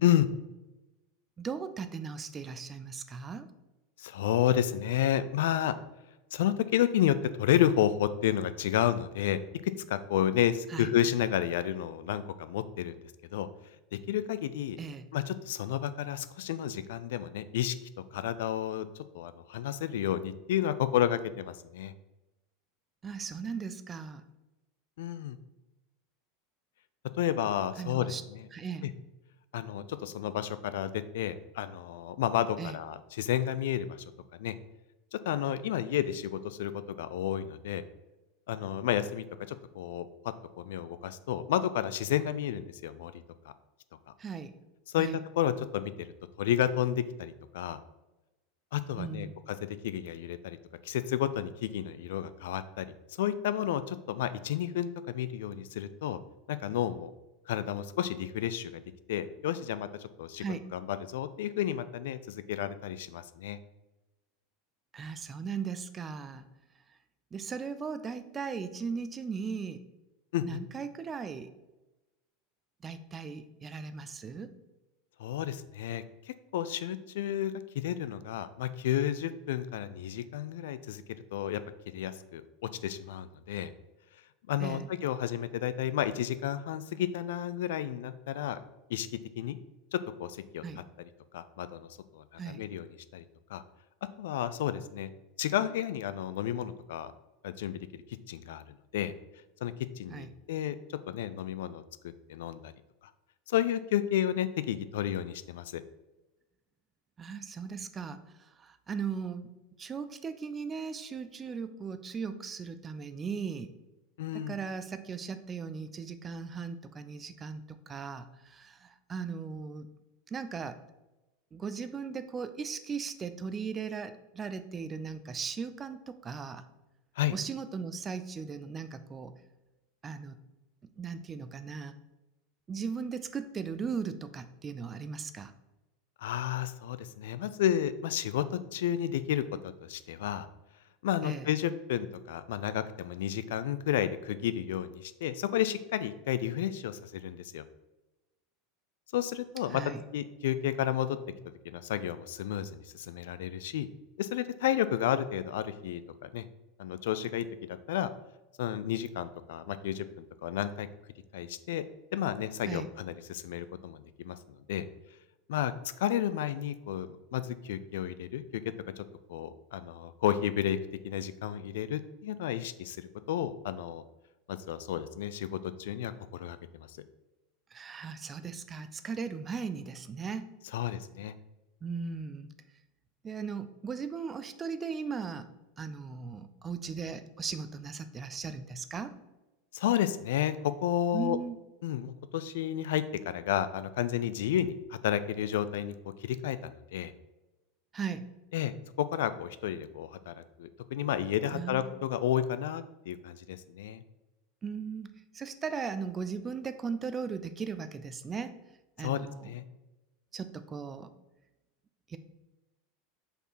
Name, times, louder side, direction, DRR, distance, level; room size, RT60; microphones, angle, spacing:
voice 1, 1.4-3.5 10.7-10.9 14.8-15.1 23.0-24.2 27.8-28.2 28.5-28.8 32.6-32.8 44.2-44.5 45.0-45.2 49.0-49.4 60.4-60.7 64.9-66.4 67.3-69.8 70.4-71.5 72.8-74.5 84.6-84.9 90.6-90.8 92.4-92.6 100.1-100.3 107.2-108.2 108.6-109.5 109.8-113.7 114.3-119.9 120.3-120.8 121.5-126.6 127.3-129.3 130.0-130.4 131.0-131.9 132.7-135.5 141.2-141.5 149.7-150.0 162.7-162.9 177.7-180.4 181.8-182.5 183.2-185.5 185.8-189.1 191.1-191.6 197.9-198.3 201.5-201.9 204.6-205.1 205.3-208.6 209.0-209.5 210.3-211.1 212.1-212.2, right 5 dB, 25° right, 10 dB, 0.5 m, -38 dB
voice 2, 4.0-5.7 6.3-12.9 13.3-13.5 13.9-14.8 15.1-17.7 18.1-18.9 19.1-21.9 25.0-25.4 27.2-28.4 29.5-34.0 34.4-34.5 35.1-36.7 37.0-37.8 38.5-43.2 44.9-46.1 46.4-47.8 48.7-49.6 49.8-50.6 50.8-56.2 56.5-57.1 57.5-58.8 59.1-60.4 60.7-63.6 70.3-70.6 75.2-76.0 76.5-81.0 81.3-81.6 81.9-83.7 84.5-88.6 88.9-89.1 89.4-89.6 89.9-90.6 91.3-91.9 92.1-92.9 93.1-93.3 93.5-93.6 94.2-95.1 95.4-97.1 97.4-97.8 98.3-98.6 98.9-99.1 99.6-100.8 101.1-102.7 103.5-105.8 114.2-114.6 127.2-127.4 136.2-140.5 141.0-147.6 149.1-149.8 150.1-151.2 151.7-153.9 154.2-156.4 156.8-157.5 157.9-158.1 158.6-160.9 161.3-161.8 162.1-164.4 164.7-164.8 165.5-165.7 166.0-168.6 169.0-170.8 171.0-174.0 174.5-176.9 180.7-181.3 189.7-191.4 191.8-195.9 196.2-197.1 198.5-204.0 209.0-209.7, left 11 dB, 65° left, 13 dB, 0.3 m, -31 dB
5.3 x 4.2 x 4.2 m, 1.0 s
figure-of-eight pair, 80°, 0 cm